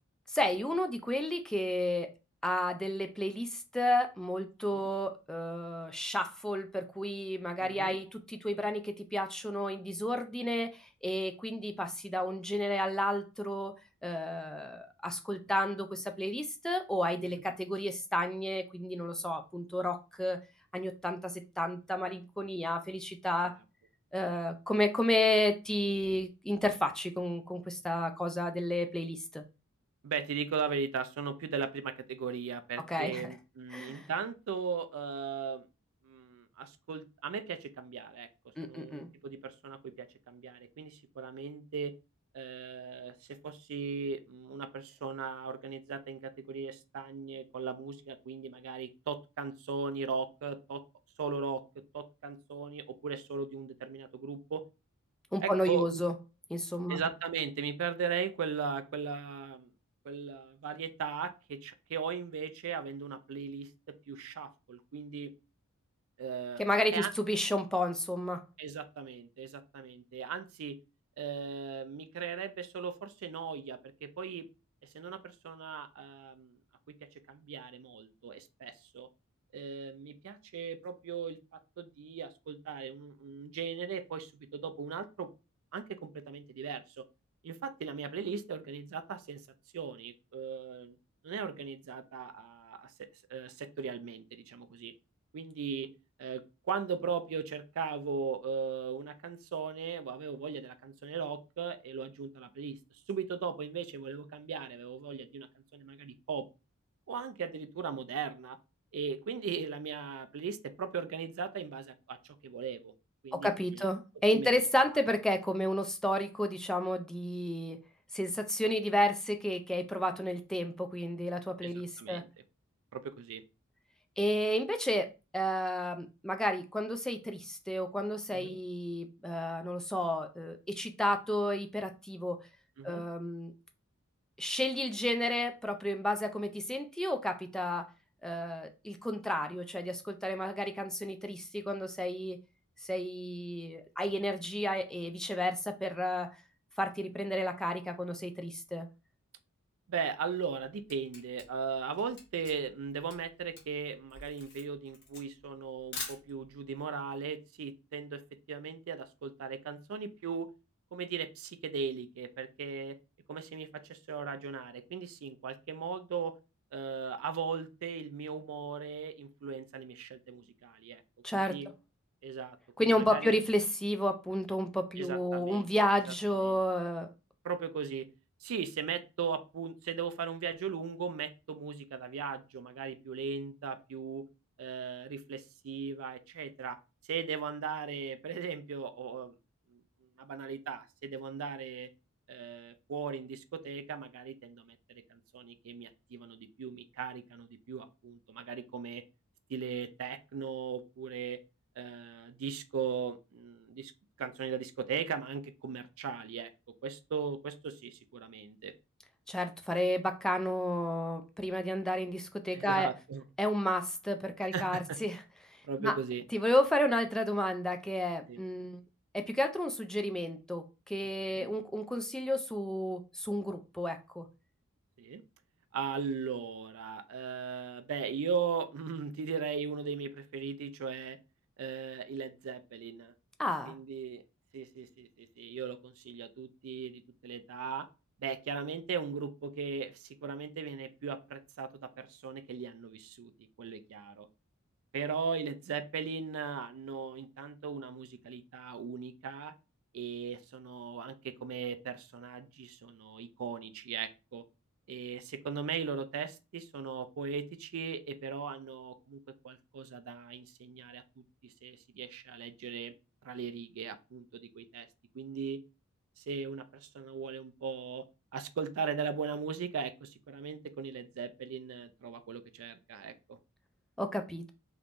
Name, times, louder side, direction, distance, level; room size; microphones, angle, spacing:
voice 1, 0.3-2.1 2.4-13.7 14.0-20.4 20.7-23.6 24.1-29.4 32.9-33.3 33.7-34.1 38.6-39.1 55.3-56.1 56.5-57.0 66.6-68.4 113.3-117.8 118.1-122.2 124.2-132.4 132.8-133.5 134.4-137.9 138.2-142.4 142.8-146.4 146.8-148.9 171.2-171.5 172.8-177.1 209.3-212.9 213.4-215.2 215.8-215.9 216.3-218.8 219.1-224.3 233.4-233.8 274.0-274.5, left 1 dB, 5° left, 0.3 m, -32 dB
voice 2, 7.6-8.0 30.0-35.6 36.0-38.3 38.6-41.9 42.3-50.8 51.2-51.6 51.9-54.6 55.4-56.0 56.9-59.7 60.0-63.7 64.1-65.3 66.2-66.6 66.9-67.1 68.6-70.8 71.2-74.5 74.9-76.6 76.9-77.0 77.3-79.1 79.5-85.3 85.7-87.0 87.4-89.4 89.7-91.0 91.2-94.9 95.3-95.9 96.2-102.8 103.1-105.5 105.7-106.4 107.1-108.6 108.9-112.2 112.4-112.9 113.2-113.9 114.3-114.5 121.6-121.7 122.0-122.3 122.9-123.4 128.3-128.6 132.8-133.0 149.9-158.2 158.5-160.5 160.9-163.0 163.3-166.4 166.7-171.0 171.3-171.7 172.2-173.3 175.0-176.1 176.4-176.6 177.4-178.1 178.4-184.3 184.6-186.8 187.1-189.3 189.7-189.8 190.2-191.9 192.3-199.0 199.5-201.4 201.8-203.9 204.2-206.5 206.8-208.7 212.5-213.2 214.5-214.8 215.6-216.2 218.3-218.4 221.2-221.5 225.0-225.2 225.7-231.2 231.6-233.1 233.6-234.2 234.5-237.9 238.2-243.3 243.6-244.3 244.9-249.5 249.9-254.4 254.9-262.9 263.2-264.9 265.1-265.6 266.2-268.0 268.3-273.4, right 6 dB, 70° right, 0.4 m, -38 dB
Camera, 150.6-156.7, left 3 dB, 55° left, 1.4 m, -45 dB
3.5 x 2.9 x 2.5 m
head